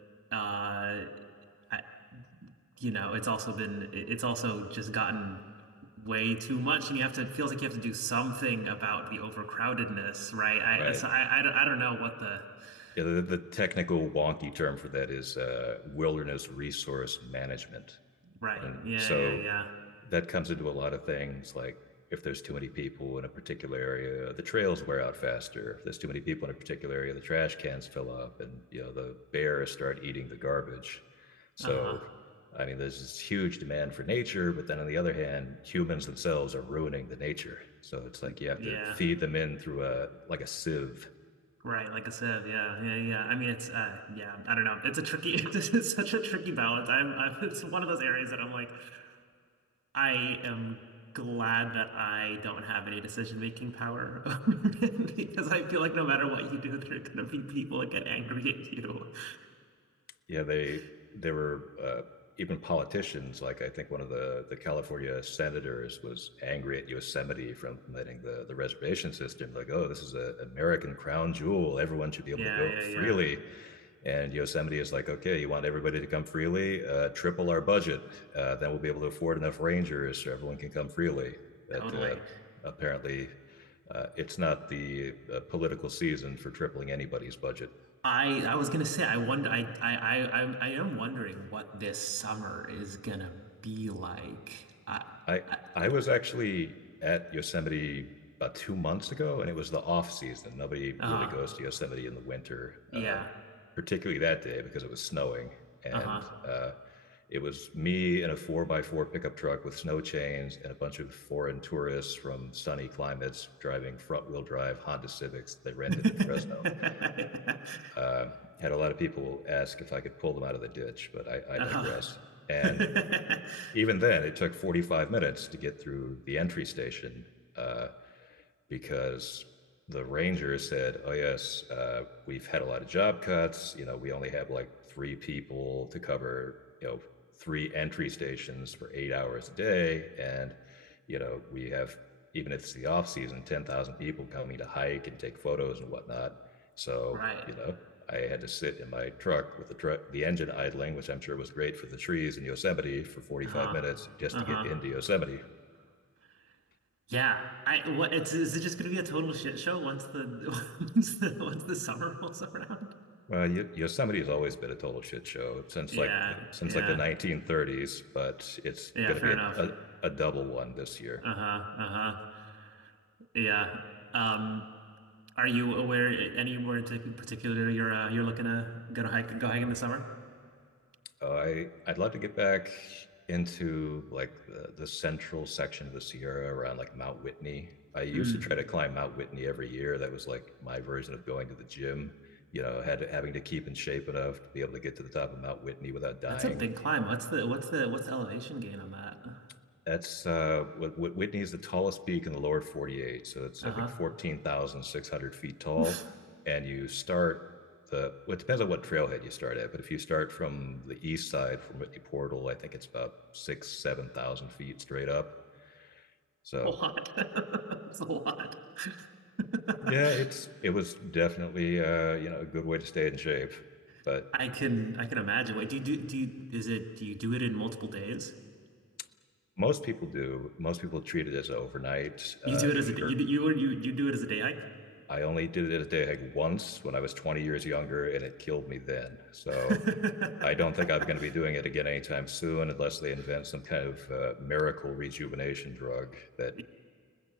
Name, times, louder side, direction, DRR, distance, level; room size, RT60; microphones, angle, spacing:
voice 1, 0.3-1.1 1.7-1.8 2.1-2.5 2.8-5.4 6.0-13.0 18.2-19.7 31.6-32.0 38.2-39.0 41.6-49.1 49.9-50.8 51.1-59.4 72.3-73.2 81.7-82.2 88.0-95.1 95.5-95.6 101.0-101.3 102.9-103.3 105.9-106.3 115.9-117.9 121.6-122.0 122.6-123.8 147.1-147.4 153.4-153.8 154.3-154.7 157.1-162.9 165.9-166.3 166.6-167.0 169.0-169.5 171.2-172.7 173.3-173.8 174.1-174.7 175.4-180.1 188.1-188.4 196.3-199.4 203.6-203.9 205.8-206.0 216.6-218.5 218.8-219.1 219.4-220.2 224.3-228.3 232.5-234.6 239.5-240.3 246.6-246.7, right 4 dB, 75° right, 6 dB, 1.6 m, -32 dB
voice 2, 13.0-18.0 18.6-19.4 20.1-21.7 22.1-31.0 31.6-32.0 32.5-41.1 60.3-60.8 61.1-62.1 62.4-81.4 81.7-82.2 82.6-87.7 95.3-95.4 95.7-96.7 97.0-98.1 98.4-103.2 103.8-106.7 107.3-115.9 116.3-116.6 117.9-122.1 122.5-122.8 123.7-127.2 127.5-127.9 128.7-129.4 129.9-134.7 135.0-136.5 136.8-137.0 137.4-142.0 142.3-146.3 146.8-147.7 148.1-155.5 163.3-169.7 170.0-171.2 181.2-192.1 192.5-196.6 199.9-206.0 206.5-207.4 207.9-215.3 215.8-215.9 216.5-216.7 219.8-223.6 224.1-224.3 229.6-233.1 235.1-239.8 240.4-246.6, left 4 dB, 45° left, 13 dB, 0.6 m, -33 dB
30.0 x 20.5 x 8.1 m, 2.1 s
head